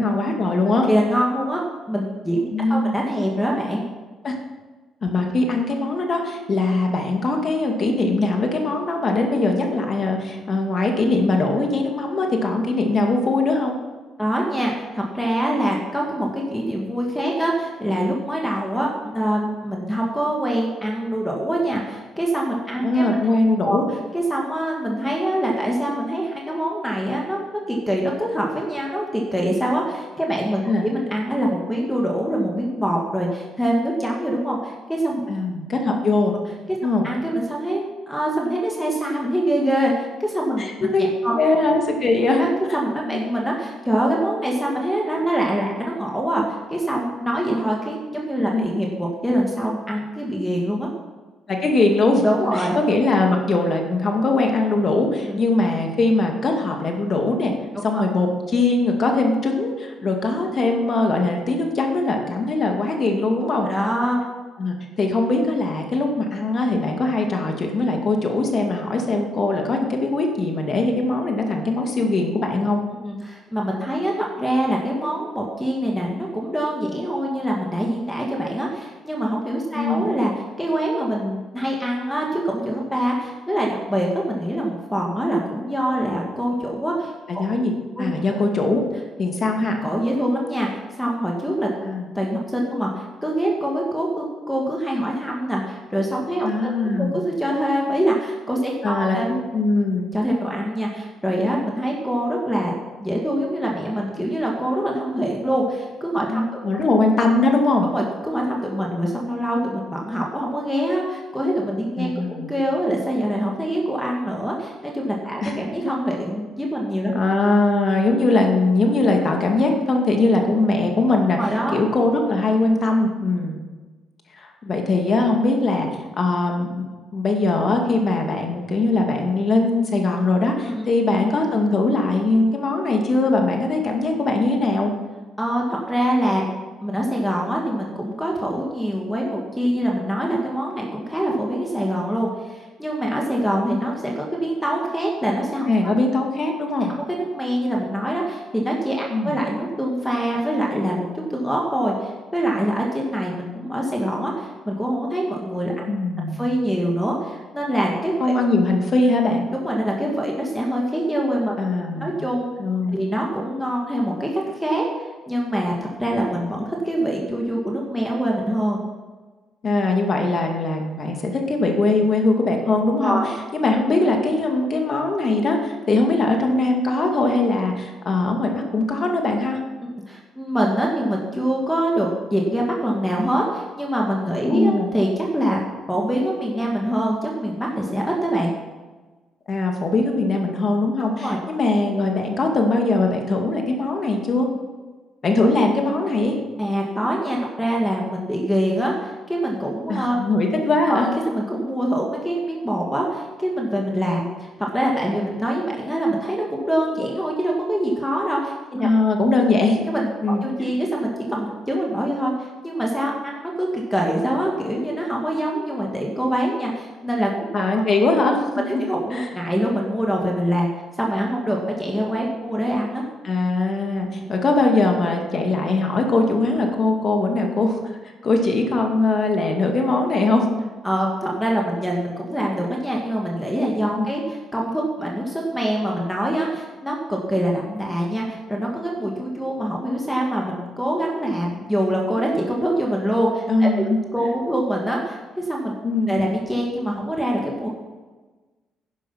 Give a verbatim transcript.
Ngon quá trời luôn á. Kỳ là ngon luôn á, mình chỉ biết đó thôi mình Ừm. đã thèm rồi đó bạn. Ờ, mà khi ăn cái món đó đó là bạn có cái, ơ, kỷ niệm nào với cái món đó mà đến bây giờ nhắc lại, ờ, ờ, ngoài cái kỷ niệm mà đổ cái chén nước mắm á thì còn kỷ niệm nào vui vui nữa hông? Có nha, thật ra á là có cái một cái kỷ niệm vui khác á, là lúc mới đầu á, ờ, mình hông có quen ăn đu đủ á nha, cái xong mình ăn cái À, mình không quen đu ờ, đủ. cái xong á mình thấy á là tại sao mình thấy hai cái món này á nó nó kỳ kỳ, nó kết hợp với nhau nó kỳ kỳ sao á. Cái bạn mình chỉ À. mình ăn á là một miếng đu đủ, rồi một miếng bột, rồi thêm nước chấm vô, đúng hông? Cái xong À, kết hợp vô, ờ, cái đúng xong mình hông? ăn cái mình sao thấy, ơ, sao mình thấy nó sai sai, mình thấy ghê ghê, cái xong mình mình nhạt ngon Ghê ha, sao kỳ vậy? cái xong mình nói bạn của mình á: "Trời ơi, cái món này sao mình thấy nó nó lạ lạ, nó ngộ quá à." Cái xong nói vậy thôi cái giống như là bị nghiệp quật, cái lần sau ăn cái bị ghiền luôn á. Là cái ghiền luôn. Đúng rồi. Có nghĩa là mặc dù là hông có quen ăn đu đủ, Ừm. nhưng mà khi mà kết hợp lại đu đủ nè, Đúng xong rồi. rồi bột chiên, rồi có thêm trứng, rồi có thêm, ơ, gọi là, tí nước chấm đó là cảm thấy là quá ghiền luôn, đúng Đúng hông? rồi đó. Ờ, thì không biết á là cái lúc mà ăn á thì bạn có hay trò chuyện với lại cô chủ xem là hỏi xem cô là có những cái bí quyết gì mà để cho cái món này nó thành cái món siêu ghiền của bạn hông? Ừm, mà mình thấy á, thật ra là cái món bột chiên này nè, nó cũng đơn giản thôi như là mình đã diễn tả cho bạn á, nhưng mà hổng hiểu sao á Ừm. là cái quán mà mình hay ăn á, trước cổng trường cấp ba nó lại đặc biệt á. Mình nghĩ là một phần á là cũng do là cô chủ á, Là do cái gì? À, là do cô chủ, thì sao ha? cổ dễ thương lắm nha. Xong hồi trước là À. toàn học sinh không à, cứ ghét cô cái cố cô cô cứ hay hỏi thăm nè, rồi xong thấy học sinh cô À. cứ cho thêm, ý là cô sẽ cho À, là thêm cũng ừm. cho thêm đồ ăn nha. Rồi á mình thấy cô rất là dễ thương giống như là mẹ mình, kiểu như là, cô rất là thân thiện luôn, cứ hỏi thăm Ừm, tụi mình rất là quan tâm đó, đúng hông? đúng rồi, cứ hỏi thăm tụi mình, rồi xong lâu lâu tụi mình bận học á, hổng có ghé á, cô thấy tụi mình đi ngang cô cũng Ừm. kêu á là "Sao dạo này hổng thấy ghé cô ăn nữa?" Nói chung là tạo cái cảm giác thân thiện với mình nhiều lắm. À, giống như là giống như là tạo cảm giác thân thiện như là của mẹ của mình Đúng nè, rồi đó. kiểu, cô rất là hay quan tâm, ừm. Vậy thì á hông biết là, ờm, bây giờ á khi mà bạn, kiểu như là, bạn lên Sài Gòn rồi đó, Ừm. thì bạn có từng thử lại cái món này chưa và bạn có thấy cảm giác của bạn như thế nào? Ờ, thật ra là mình ở Sài Gòn á thì mình cũng có thử nhiều quán bột chiên như là mình nói là cái món này cũng khá là phổ biến ở Sài Gòn luôn. Nhưng mà ở Sài Gòn thì nó sẽ có cái biến tấu khác là nó sẽ hông À, có có biến tấu khác, đúng nó sẽ hông? hông có cái nước me như là mình nói đó, thì nó chỉ ăn với Ừm. lại nước tương pha với lại là một chút tương ớt thôi. Với lại là ở trên này mình cũng ở Sài Gòn á, mình cũng hổng có thấy mọi người là ăn hành Ừm. phi nhiều nữa, nên là cái vị Không ăn nhiều hành phi hả bạn? Đúng rồi, nên là cái vị nó sẽ hơi khác với ở quê mình. À, Nói chung thì ừm. nó cũng ngon theo một cái cách khác, nhưng mà thật ra là mình vẫn thích cái vị chua chua của nước me ở quê mình hơn. À, như vậy là là bạn sẽ thích cái vị quê quê hương của bạn hơn, đúng hông? Rồi. Nhưng mà hông biết là cái, ưm, cái món này đó thì hông biết là ở trong Nam có thôi hay là, ờ, ở ngoài Bắc cũng có nữa bạn ha? Ừm, mình á thì mình chưa có được dịp ra Bắc lần nào hết, nhưng mà mình nghĩ á Ồ. thì chắc là phổ biến ở miền Nam mình hơn, chắc miền Bắc thì sẽ ít á bạn. À, phổ biến ở miền Nam mình hơn, đúng hông? Đúng rồi. Nhưng mà rồi bạn có từng bao giờ mà bạn thử lại cái món này chưa? Bạn thử làm cái món này ấy. À, có nha, thật ra là mình bị ghiền á, cái mình cũng, ơ Ngửi thích quá ờ, hả? cái xong mình cũng mua thử mấy cái miếng bột á, cái mình về mình làm. Thật ra là tại vì mình nói với bạn á là mình thấy nó cũng đơn giản thôi chứ đâu có cái gì khó đâu, khi nào Ờ, cũng đơn giản. cái mình bỏ Ừm. vô chiên cái xong mình chỉ cần trứng mình bỏ vô thôi. Nhưng mà sao ăn nó cứ kỳ kỳ sao á, kiểu như, nó hổng có giống như ngoài tiệm cô bán nha, nên là cuối cùng À, kỳ quá hả? mình thuyết phục luôn, ngại luôn, mình mua đồ về mình làm, xong rồi ăn hông được phải chạy ra quán mua để ăn á. À, rồi có bao giờ mà chạy lại hỏi cô chủ quán là "Cô, cô bữa nào cô cô chỉ con, ơ, làm thử cái món này hông?" Ờ, thật ra là mình nhìn mình cũng làm được á nha, nhưng mà mình nghĩ là do Ừm. cái công thức mà nước sốt me mà mình nói á, nó cực kỳ là đậm đà nha, rồi nó có cái mùi chua chua mà hổng hiểu sao mà mình cố gắng làm, dù là cô đó chỉ công thức cho mình luôn, Ờ. tại vì cô cũng thương mình á, cái xong mình về Ừm. làm y chang nhưng mà hổng có ra được cái mùi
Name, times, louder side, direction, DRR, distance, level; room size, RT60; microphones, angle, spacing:
voice 1, 0.0-0.9 2.5-3.0 4.2-4.4 5.0-13.8 22.8-23.9 30.7-30.9 35.3-36.3 36.8-37.1 40.6-41.1 41.3-42.4 43.1-43.2 48.5-48.7 51.5-52.2 52.6-57.5 57.8-63.7 64.6-72.8 79.8-80.1 87.3-87.7 88.0-88.8 89.2-89.8 91.8-92.1 96.4-97.2 98.8-100.1 106.3-107.9 112.0-112.5 115.4-115.9 117.1-121.4 121.7-123.6 124.4-125.9 126.2-126.9 127.1-134.9 145.7-146.9 149.1-149.4 155.9-156.4 158.2-159.4 161.6-162.3 162.6-163.1 169.6-173.2 173.5-179.6 184.5-184.9 189.5-194.5 195.2-196.3 199.9-201.1 208.8-209.9 210.2-210.4 217.5-218.7 219.1-219.3 223.2-227.8 228.2-230.5 233.9-234.1 243.5-244.0 245.8-246.2, left 2 dB, 45° left, 3 dB, 2.2 m, -21 dB
voice 2, 0.9-1.6 1.9-3.8 14.2-23.8 24.1-35.2 36.7-36.8 37.0-40.6 41.2-41.4 41.9-42.0 42.4-50.9 52.2-52.7 55.3-55.4 57.9-58.0 63.6-64.2 73.0-80.3 80.6-87.4 88.0-88.4 89.8-91.7 92.0-96.5 97.0-99.3 100.1-102.7 103.0-106.5 107.8-117.1 121.1-121.8 130.6-130.9 135.4-145.9 146.8-155.7 156.4-158.3 159.5-161.6 162.0-162.5 162.9-168.8 173.0-173.3 180.1-185.6 185.9-188.5 191.0-191.4 196.6-200.2 200.5-200.6 200.9-204.5 204.7-208.9 209.9-210.1 210.4-217.7 218.6-220.7 221.0-223.0 224.2-224.3 230.8-243.8 244.1-245.8 246.1-247.7, equal, 5° left, -1 dB, 2.3 m, -24 dB
11.0 x 10.0 x 5.9 m, 1.3 s
cardioid pair, 90°, 0 cm